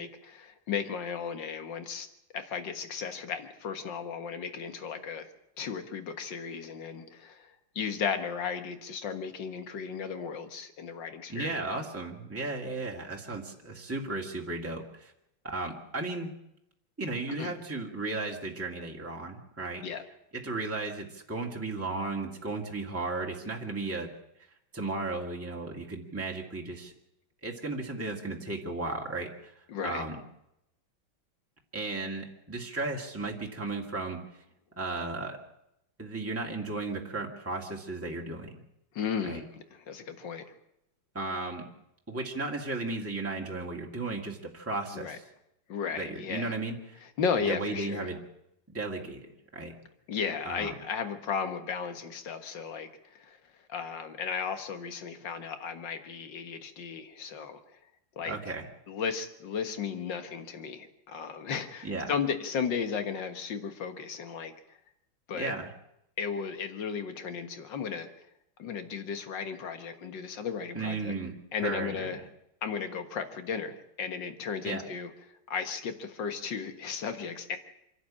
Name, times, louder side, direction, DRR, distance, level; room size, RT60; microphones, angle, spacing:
voice 1, 0.0-2.1 2.3-5.3 5.6-11.5 17.4-17.5 19.8-20.0 29.7-30.1 38.9-40.5 44.9-45.2 45.7-46.6 47.2-48.1 50.1-53.4 53.7-57.8 58.2-58.4 58.9-64.8 65.3-65.5 66.2-68.1 68.6-71.1 71.5-72.2 72.6-77.6, left 6 dB, 65° left, 8 dB, 2.2 m, -35 dB
voice 2, 11.3-15.1 15.4-16.3 17.0-19.8 20.4-24.1 24.7-26.9 27.4-29.5 29.8-30.2 31.7-34.2 34.8-35.4 36.0-38.5 39.2-39.4 41.1-41.7 42.1-45.2 46.0-47.0 47.5-48.2 48.7-49.2 49.5-49.7 50.4-50.7 58.3-58.7 61.8-62.1 65.3-65.7 70.7-72.1 74.6-74.8, right 3 dB, 5° right, 0 dB, 2.0 m, -35 dB
26.5 x 11.5 x 8.7 m, 0.82 s
omnidirectional pair, 2.2 m